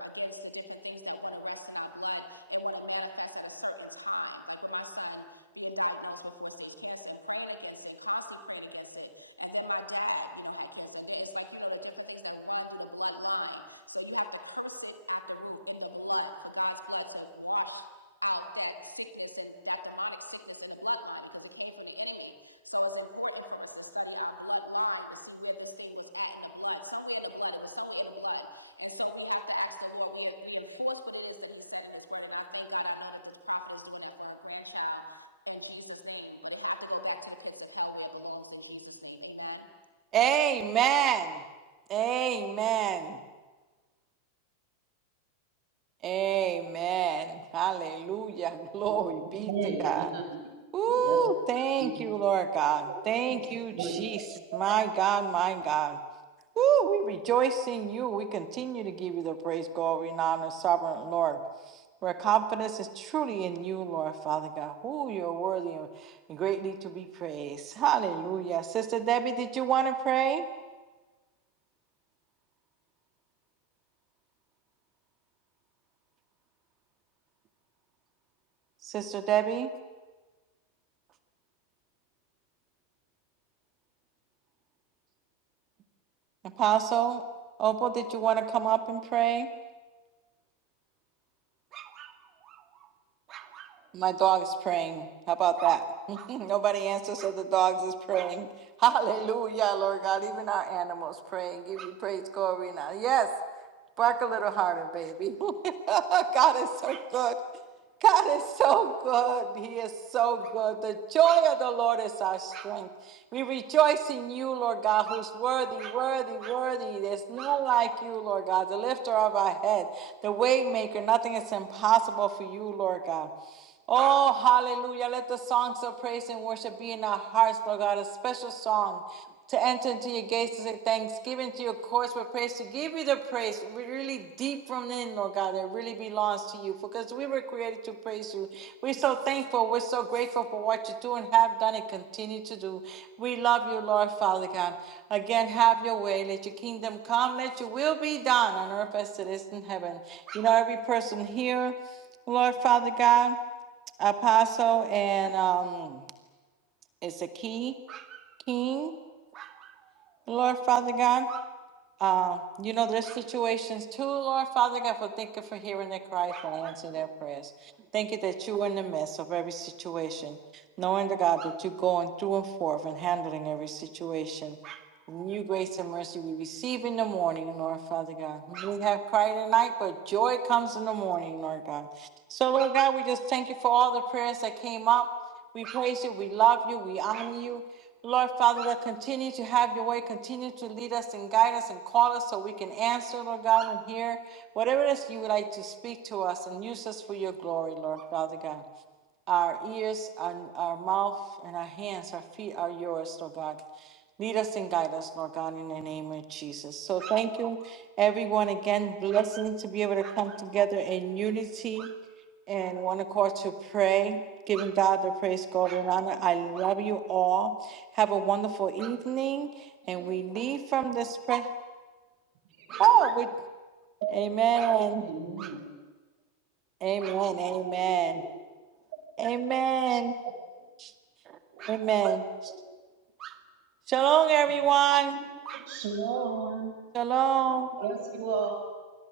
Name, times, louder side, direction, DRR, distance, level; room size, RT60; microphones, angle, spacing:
voice 1, 0.0-17.9 18.2-39.7, left 1 dB, 90° left, 10 dB, 1.5 m, -35 dB
voice 2, 40.1-41.4 41.9-43.2 46.0-50.1 50.7-56.0 56.6-61.4 62.0-70.4 78.8-79.7 86.4-87.2 87.6-89.5 91.7-92.1 92.4-92.6 93.3-98.5 98.8-103.3 104.0-107.4 108.0-152.0 152.3-153.4 154.0-156.0 157.0-159.0 159.3-159.7 160.3-161.5 162.0-185.1 185.5-187.6 188.0-198.6 199.3-211.9 212.5-214.2 214.5-221.5 222.7-223.3 224.1-225.0 225.4-225.5 226.8-228.2 229.2-230.2 230.8-230.9 231.3-232.2 233.2-233.4 233.9-235.2 235.5-235.8 236.9-237.8, right 9 dB, 30° right, 9 dB, 2.2 m, -28 dB
voice 3, 48.8-50.2 50.9-51.2 51.5-51.9 52.7-53.0 53.3-53.5 53.7-54.6 219.8-220.1 220.9-221.0 222.7-223.0 224.0-224.2 224.7-225.6 227.0-227.1 227.6-227.7 228.1-228.3 229.5-229.6 230.2-230.3 231.5-231.6 232.0-232.2 232.5-232.6 235.1-235.2 235.5-236.7 237.8-238.6, right 6 dB, 50° right, 5 dB, 6.4 m, -34 dB
28.5 x 25.0 x 7.9 m, 1.3 s
figure-of-eight pair, 90°, 0 cm